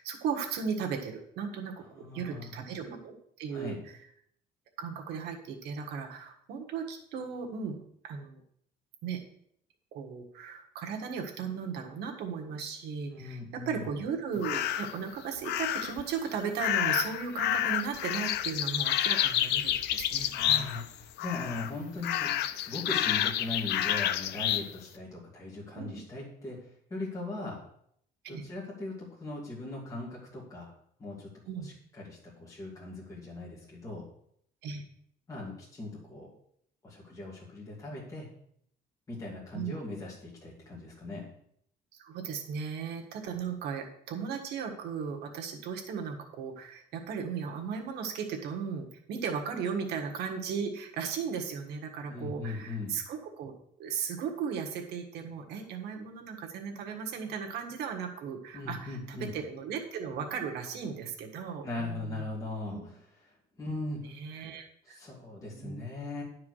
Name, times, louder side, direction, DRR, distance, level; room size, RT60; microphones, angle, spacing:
voice 1, 0.0-3.9 4.8-7.8 8.0-8.4 9.0-9.2 9.9-20.9 21.8-21.9 25.8-26.0 28.2-28.4 31.5-31.7 34.6-34.8 39.5-39.8 41.9-53.5 53.8-62.3 62.7-62.8 64.0-65.0 65.5-66.0, right 6 dB, 85° right, 1 dB, 1.5 m, -36 dB
voice 2, 1.9-2.5 3.5-3.8 13.1-13.9 20.0-27.6 28.3-30.7 31.0-34.0 35.3-36.3 36.8-38.3 39.1-41.3 52.1-52.9 58.5-59.3 61.6-64.1 64.8-66.2, left 2 dB, 20° left, -5 dB, 2.3 m, -39 dB
sound 1, 14.4-15.0 15.4-16.0 16.6-20.9 21.2-21.7 22.0-24.7, left 12 dB, 90° left, 0.5 m, -29 dB
11.0 x 4.8 x 6.3 m, 0.69 s
cardioid pair, 155°, 17 cm